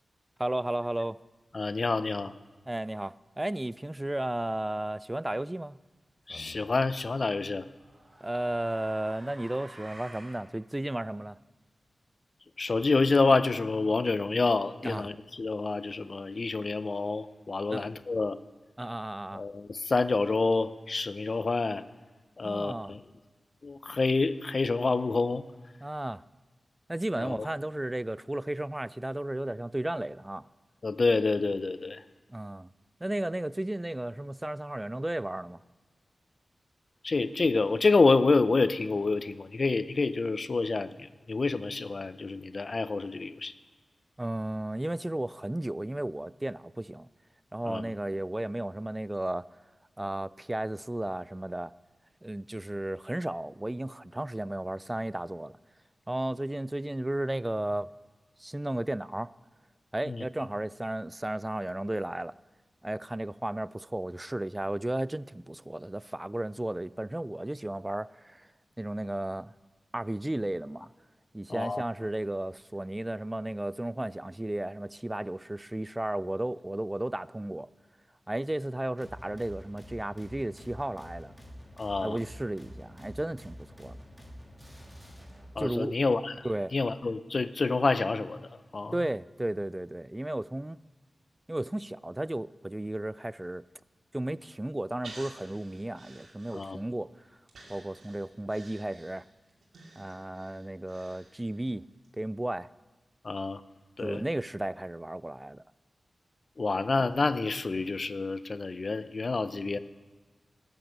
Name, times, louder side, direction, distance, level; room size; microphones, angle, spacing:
voice 1, 0.4-1.2 2.7-5.8 8.2-11.4 14.8-15.1 17.7-17.9 18.8-19.4 22.4-22.9 25.8-26.2 26.9-30.5 32.3-32.7 33.0-35.6 44.2-47.1 47.5-49.5 50.0-51.7 52.2-55.6 56.1-57.9 58.4-59.3 59.9-62.3 62.8-68.5 68.8-69.5 69.9-70.9 71.3-77.7 78.3-81.3 82.0-84.0 85.6-86.0 86.4-86.7 88.9-90.8 91.5-93.6 94.1-97.3 97.7-99.3 100.0-101.8 102.1-102.7 104.0-105.6, right 1 dB, 20° right, 0.3 m, -34 dB
voice 2, 1.5-2.3 6.3-7.6 12.6-18.4 19.3-21.8 22.4-23.0 23.6-25.4 27.2-27.5 30.8-32.0 37.0-43.5 47.7-47.8 60.1-60.2 71.5-71.8 81.8-82.2 85.6-86.5 86.7-88.4 88.7-88.9 96.5-96.8 103.2-103.6 104.0-104.2 106.6-109.8, left 3 dB, 55° left, 0.6 m, -28 dB
sound 1, 6.3-6.7 7.7-10.4, right 1 dB, 40° right, 4.7 m, -50 dB
sound 2, 79.0-85.7, equal, 5° left, 3.1 m, -48 dB
Breathing, 95.0-97.0 97.5-101.7 102.0-102.1, right 2 dB, 85° right, 2.5 m, -52 dB
13.0 x 9.1 x 6.4 m
cardioid pair, 50°, 0 cm